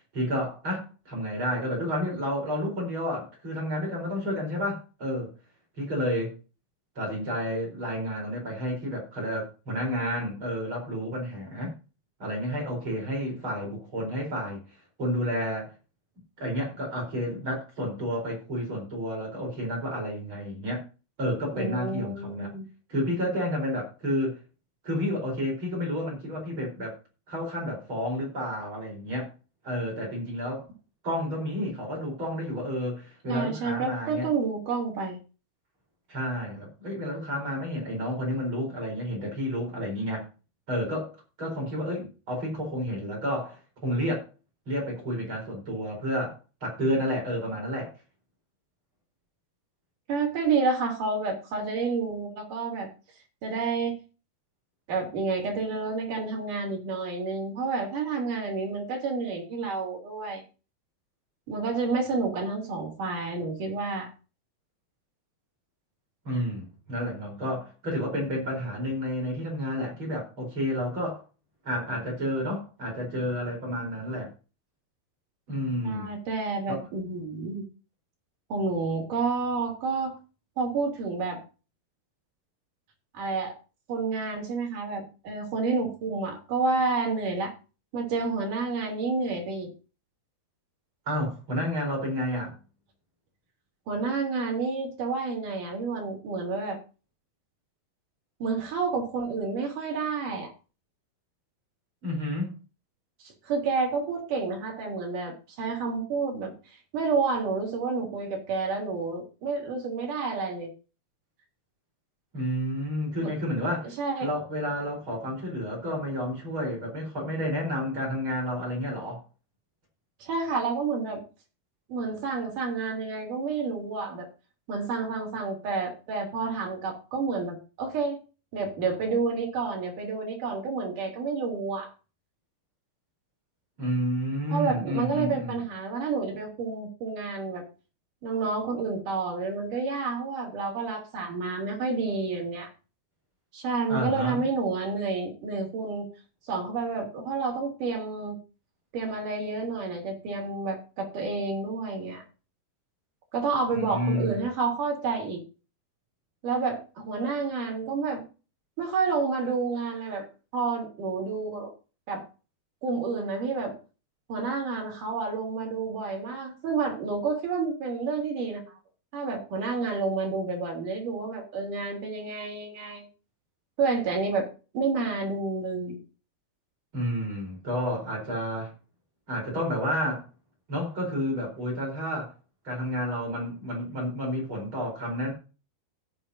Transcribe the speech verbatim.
พี่ก็อ่ะทำไงได้ก็แบบด้วยความที่เราเราลูกคนเดียวอ่ะคือทำงานด้วยกันก็ต้องช่วยกันใช่ป่ะเออพี่ก็เลยตัดสินใจรายงานตรงนี้ไปให้ที่แบบเขาเรียกหัวหน้างานเออรับรู้ปัญหาอะไรเงี้ยให้โอเคให้ฝ่ายบุคคลให้ฝ่ายคนดูแลอะไรเงี้ยก็โอเคนัดส่วนตัวไปคุยส่วนตัวแล้วก็โอเคนัดว่าอะไรยังไงอย่างเงี้ยเออก็เป็นหน้าที่ของเขาแล้วคือพี่ก็แกล้งทำเป็นแบบคือคือพี่โอเคพี่ก็ไม่รู้ว่ามันคิดว่าพี่ไปแบบเข้าขั้นแบบฟ้องหรือเปล่าอะไรอย่างเงี้ย เออแต่จริงๆแล้วกล้องก็มีเขาก็ดูกล้องได้อยู่ว่าเออเวใช่ลาลูกค้าใช่ก็มาเงี้ยก็ต้องดูกล้องไปใช่แบบเอ้ยเวลาลูกค้ามาไม่เห็นไอ้น้องคนนี้มันลุกอะไรเงี้ยเห็นแต่พี่ลุกอะไรอย่างเงี้ยเออก็ก็คงคิดว่าเอ้ยออฟฟิศเขาคงเห็นแล้วก็คงเรียกเรียกไปคุยเป็นการส่วนตัวเพื่อตักเตือนนั่นแหละเออประมาณนั้นแหละก็ก็ดีแล้วค่ะเขาแบบเขาจะได้รู้แล้วก็แบบจะได้แบบยังไงกระตือรือร้นในการทำงานอีกหน่อยนึงเพราะแบบถ้าทำงานแบบนี้มันก็จะเหนื่อยที่เราด้วยมันก็จะไม่สนุกกันทั้งสองฝ่ายหนูคิดว่าอืมนั่นแหละเนาะก็ก็ถือว่าเป็นเป็นปัญหาหนึ่งในในที่ทำงานแหละที่แบบโอเคเราก็อาจอาจจะเจอเนาะอาจจะเจออะไรประมาณนั้นแหละอืมใช่แต่แบก็บอือหือ ของหนูก็ก็พอพูดถึงแบบอะไรอะคนงานใช่ไหมคะแบบเออคนที่หนูคุมอะก็ว่าเหนื่อยละมาเจอหัวหน้างานยิ่งเหนื่อยไปอีกอ้าวหัวหน้างานเราเป็นไงอ่ะหัวหน้างานนี่จะว่ายังไงอะพี่วันเหมือนว่าแบบเหมือนเข้ากับคนอื่นไม่ค่อยได้อะอือหือคือแกก็พูดเก่งนะคะแต่เหมือนแบบใช้คำพูดแบบไม่รู้อ่ะหนูรู้สึกว่าหนูคุยกับแกแล้วหนูไม่รู้สึกไม่ได้อะไรเลยอืมคือเหมือนไงคือเหมือนว่าใช่ เราเวลาเราขอความช่วยเหลือก็ไม่ยอมช่วยแบบไม่ค่อยไม่ได้แนะนำการทำงานเราอะไรเงี้ยเหรอใช่ค่ะแล้วก็เหมือนแบบเหมือนสั่งสั่งงานยังไงก็ไม่รู้อ่ะแบบเหมือนสั่งสั่งสั่งแต่แต่พอถามกลับก็เหมือนแบบโอเคเดี๋ยวเดี๋ยวไปดูอันนี้ก่อนเดี๋ยวไปดูอันนี้ก่อนก็เหมือนแกก็ไม่รู้อ่ะอืเพราะมแบบอืมันก็เลยเป็นมอืมอืมปัญหาว่าถ้าหนูจะไปคุมคุมงานแบบน้องๆคนอื่นต่อแบบนี้มันก็ยากเพราะว่าเราก็รับสารมาไม่ค่อยดีแบบเนี้ยใช่มันก็เลยอ่าฮะทำให้หนูอะเหนื่อยเหนื่อยคูณสองเข้าไปแบบเพราะเราต้องเตรียมเตรียมอะไรเยอะหน่อยไหนจะเตรียมแบบกับตัวเองด้วยเงี้ย ก็ต้องเอาไปอืบอกคนอื่นให้มเขาเข้าใจอีกแล้วแบบหัวหน้างานก็แบบไม่ค่อยลงมาดูงานเลยแบบพอหนูดูกับกลุ่มอื่นนะพี่แบบหัวหน้างานเขาอะลงมาดูบ่อยมากซึ่งแบบหนูก็คิดว่ามันเป็นเรื่องที่ดีนะคะถ้าแบบหัวหน้างานลงมาดูบ่อยๆมันจะได้รู้ว่าแบบเอองานเป็นยังไงยังไงเพื่อนแต่อันนี้แบบไม่มาดูเลยอืมก็อาจจะอาจจะต้องแบบว่าเนาะก็คือแบบโอ้ยถ้าถ้าการทำงานเรามันมันมันมันมีผลต่อคำแนะ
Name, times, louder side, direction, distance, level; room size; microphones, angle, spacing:
voice 1, 0.1-5.3 5.8-6.3 7.0-11.7 12.2-14.6 15.0-15.7 16.4-20.8 21.2-22.5 22.9-24.4 24.8-26.9 27.3-29.3 29.6-30.7 31.0-34.3 36.1-40.3 40.7-41.1 41.4-44.2 44.7-47.9 66.2-71.2 71.6-74.3 75.5-76.1 76.7-76.8 91.1-92.6 102.0-102.5 112.3-114.0 114.2-119.2 133.8-135.6 143.9-144.4 153.7-154.4 176.9-178.7 179.3-180.2 180.7-182.3 182.6-185.3, equal, 30° right, 4.7 m, -30 dB
voice 2, 21.5-22.6 33.3-35.2 50.1-52.9 53.4-54.0 54.9-60.4 61.5-64.1 75.8-77.6 78.5-80.2 80.6-81.4 83.1-83.6 83.9-87.5 87.9-89.7 93.9-96.8 98.4-100.5 103.2-106.5 106.9-110.7 113.2-113.3 114.0-114.3 120.2-121.2 121.9-124.3 124.7-128.2 128.5-131.9 134.5-137.6 138.2-142.7 143.5-146.1 146.5-148.4 148.9-152.2 153.3-155.4 156.4-158.2 158.8-160.3 160.5-161.7 162.1-162.2 162.8-163.8 164.3-168.6 169.1-173.1 173.8-174.5 174.7-176.0, right 4 dB, 55° right, 4.4 m, -29 dB
17.0 x 7.5 x 2.7 m
omnidirectional pair, 4.6 m